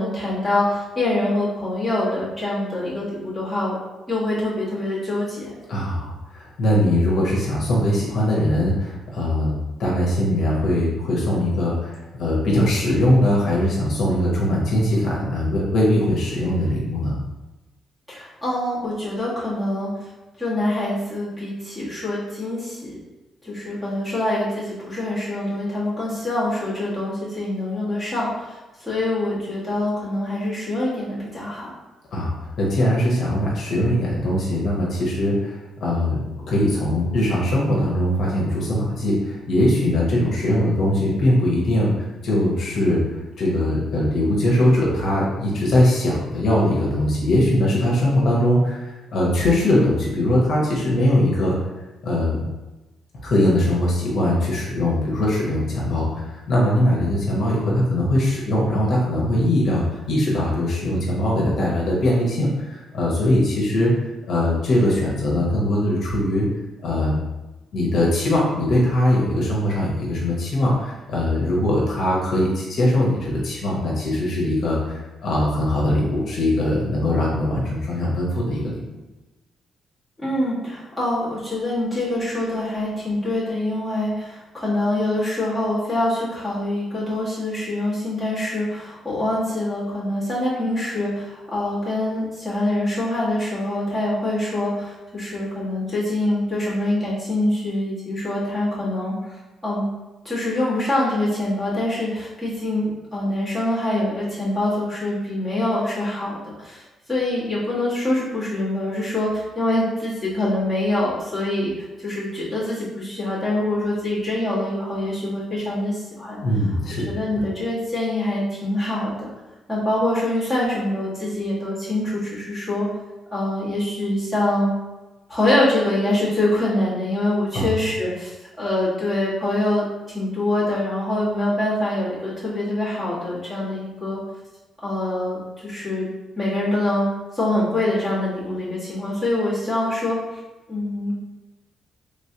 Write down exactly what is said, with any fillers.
谈到恋人和朋友的这样的一个礼物的话，我又会特别特别地纠结。啊，那你如果是想送给喜欢的人，呃，大概心里面会会送一个，呃，比较实用的，还是想送一个充满惊喜感的，未未必会实用的礼物呢？呃，我觉得可能就男孩子比起说惊喜，就是可能收到一个自己不是很实用的东西，他们更希望说这个东西自己能用得上，所以我觉得可能还是实用一点的比较好。啊，那既然是想要买实用一点的东西，那么其实，呃，可以从日常生活当中发现蛛丝马迹。也许呢，这种实用的东西并不一定就是这个，呃，礼物接收者他一直在想的要的一个东西，也许呢，是他生活当中，呃，缺失的东西。比如说他其实没有一个，呃，特定的生活习惯去使用，比如说使用钱包，那么你买了一个钱包以后他可能会使用，然后他可能会意料意识到这个使用钱包给他带来的便利性。呃，所以其实，呃，这个选择呢，更多的是出于，呃，你的期望，你对他有一个生活上有一个什么期望，呃，如果他可以去接受你这个期望，那其实是一个，呃，很好的礼物，是一个能够让你们完成双向奔赴的一个礼物。嗯，哦，我觉得你这个说得还挺对的。因为可能有的时候我非要去考虑一个东西的实用性，但是我忘记了可能像他平时，呃，跟喜欢的人说话的时候，他也会说，就是可能最近对什么东西感兴趣，以及说他可能，呃，就是用不上这个钱包，但是毕竟，呃，男生的话有一个钱包总是比没有是好的。所以也不能说是不实用吧，而是说因为自己可能没有，所以就是觉得自己不需要，但如果说自己真有了以后，也许会非常地喜欢。嗯，我觉是。得你的这个建议还挺好的，那包括说预算什么的，我自己也都清楚，只是说，呃，也许像朋友这个应该是最困难的，因为我确啊。实，呃，对，朋友挺多的，然后又没有办法有一个特别特别好的这样的一个，呃，就是每个人都能送很贵的这样的礼物的一个情况。所以我希望说，嗯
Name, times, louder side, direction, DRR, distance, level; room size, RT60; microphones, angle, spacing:
voice 1, 0.0-3.8 4.1-5.5 18.1-20.1 20.4-22.9 23.4-31.7 80.2-99.8 100.2-106.8 107.1-111.7 112.0-116.4 117.1-119.3 119.7-122.9 123.3-124.7 125.3-134.2 134.8-136.1 136.4-137.1 137.3-140.4 140.7-141.1, left 1 dB, 5° right, -9 dB, 1.4 m, -24 dB
voice 2, 5.7-9.5 9.8-17.2 32.1-36.2 36.5-43.1 43.4-51.5 52.0-52.4 53.2-66.5 66.8-67.2 67.7-79.0 116.4-117.1 127.5-127.6, left 1 dB, 55° left, -4 dB, 0.8 m, -21 dB
3.2 x 3.1 x 2.8 m, 1.1 s
cardioid pair, 150°, 0 cm